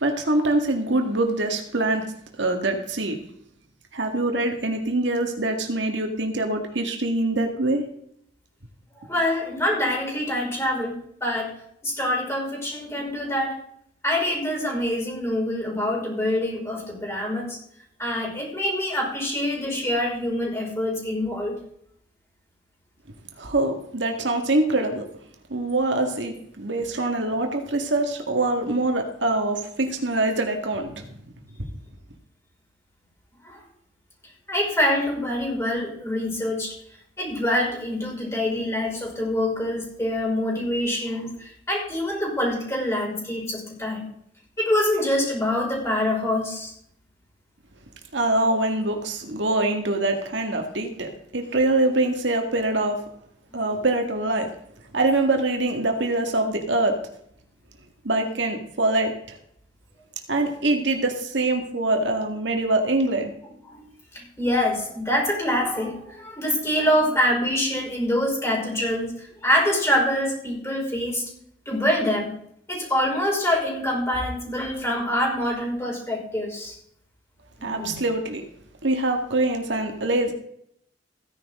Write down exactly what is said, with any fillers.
But sometimes a good book just plants uh, that seed. Have you read anything else that's made you think about history in that way? Well, not directly time travel, but historical fiction can do that. I read this amazing novel about the building of the pyramids, and it made me appreciate the sheer human efforts involved. Oh, that sounds incredible. Was it based on a lot of research or more uh, fictionalized account? I felt very well researched. It dwelled into the daily lives of the workers, their motivations, and even the political landscapes of the time. It wasn't just about the powerhouse. Uh, when books go into that kind of detail, it really brings a period of uh, period to life. I remember reading *The Pillars of the Earth* by Ken Follett, and it did the same for uh, medieval England. Yes, that's a classic. The scale of ambition in those cathedrals and the struggles people faced to build them, it's almost uh, incomprehensible from our modern perspectives. Absolutely, we have cranes and lasers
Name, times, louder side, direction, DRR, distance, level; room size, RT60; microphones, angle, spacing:
voice 1, 0.0-2.1 2.4-3.2 3.9-7.8 23.4-25.1 25.5-31.0 48.1-53.0 53.5-54.5 54.9-57.0 58.0-59.4 60.3-63.3 77.6-78.4 78.8-80.3, right 2 dB, 75° right, 3 dB, 1.9 m, -24 dB
voice 2, 8.9-11.0 11.2-11.5 11.8-13.6 14.0-17.6 18.0-21.6 33.4-33.6 34.5-36.7 37.2-44.1 44.6-46.7 53.5-53.6 63.7-63.9 64.1-71.2 71.7-72.4 72.7-76.8 77.6-77.9, left 1 dB, 15° left, -1 dB, 5.4 m, -25 dB
16.0 x 10.5 x 3.8 m, 0.69 s
head